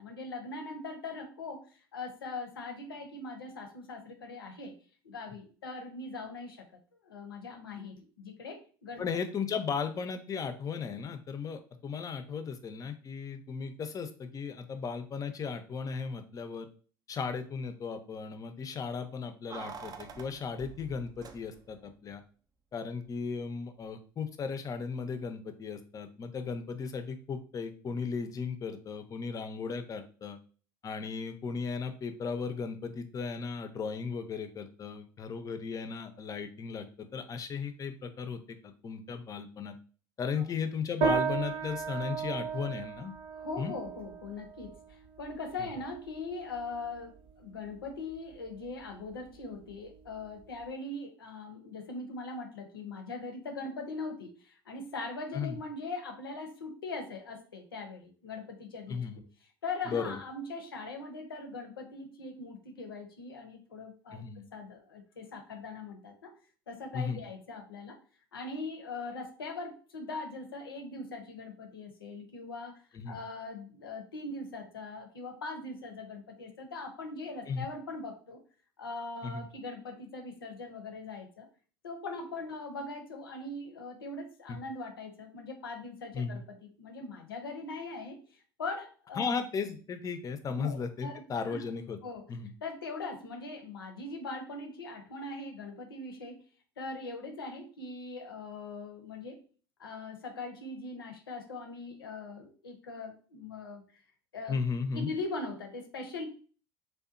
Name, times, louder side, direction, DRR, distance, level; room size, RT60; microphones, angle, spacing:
voice 1, 0.0-4.7 5.0-6.7 7.0-9.0 40.3-40.4 43.3-59.0 59.6-64.2 64.5-66.3 66.7-68.0 68.3-78.4 78.8-81.5 81.8-89.4 90.5-91.6 92.0-92.2 92.6-96.4 96.8-99.4 99.8-104.0 104.3-104.6 104.9-106.3, left 3 dB, 90° left, 4 dB, 0.5 m, -41 dB
voice 2, 9.0-16.7 17.1-22.2 22.7-30.4 30.8-39.8 40.2-43.1 43.6-43.7 45.6-45.7 55.3-55.6 58.9-59.2 59.9-60.2 64.1-64.4 66.9-67.2 72.9-73.2 77.5-77.7 79.2-79.4 84.5-84.6 86.1-86.4 89.2-92.0 92.3-92.5 104.5-105.1, left 5 dB, 30° left, 8 dB, 0.4 m, -36 dB
Keys jangling, 19.5-21.9 22.1-22.2, right 5 dB, 30° right, 0.4 m, -46 dB
sound 1, 41.0-50.7, right 6 dB, 60° right, 0.8 m, -36 dB
2.7 x 2.2 x 2.5 m, 0.40 s
hypercardioid pair, 70°, 12 cm